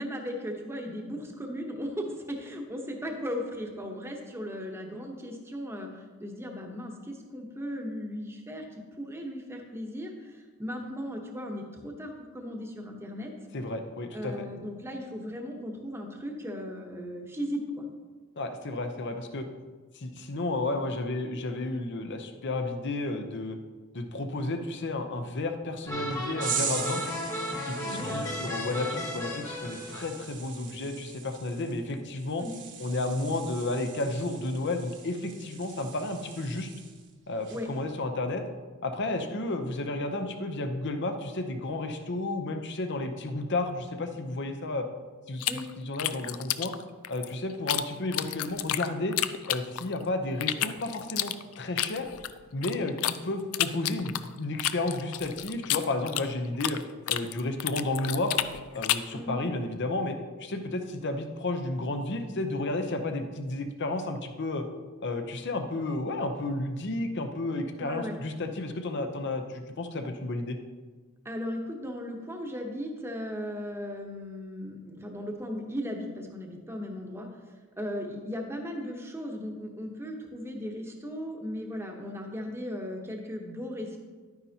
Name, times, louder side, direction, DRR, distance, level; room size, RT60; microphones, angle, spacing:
voice 1, 0.0-5.9 6.2-13.3 14.1-17.9 27.8-28.2 32.4-32.5 37.5-37.7 45.5-45.7 59.1-59.4 67.8-68.2 71.2-77.3 77.8-84.0, equal, 10° right, 1 dB, 1.0 m, -37 dB
voice 2, 13.5-14.4 18.4-19.5 19.9-23.6 23.9-27.0 27.6-32.4 32.8-36.7 37.3-38.4 38.8-44.8 45.3-46.7 47.1-49.2 49.5-52.1 52.5-56.8 57.1-58.4 58.7-60.1 60.4-64.6 65.0-70.6, left 2 dB, 55° left, 6 dB, 0.8 m, -32 dB
sound 1, 25.9-30.1, left 1 dB, 15° left, 1.3 m, -34 dB
sound 2, 26.4-37.1 37.4-37.8, right 7 dB, 55° right, 1.3 m, -40 dB
sound 3, 45.4-47.8 48.1-50.0 50.4-53.2 53.5-56.8 57.1-59.1, left 13 dB, 70° left, 0.4 m, -30 dB
11.0 x 9.6 x 2.9 m, 1.4 s
head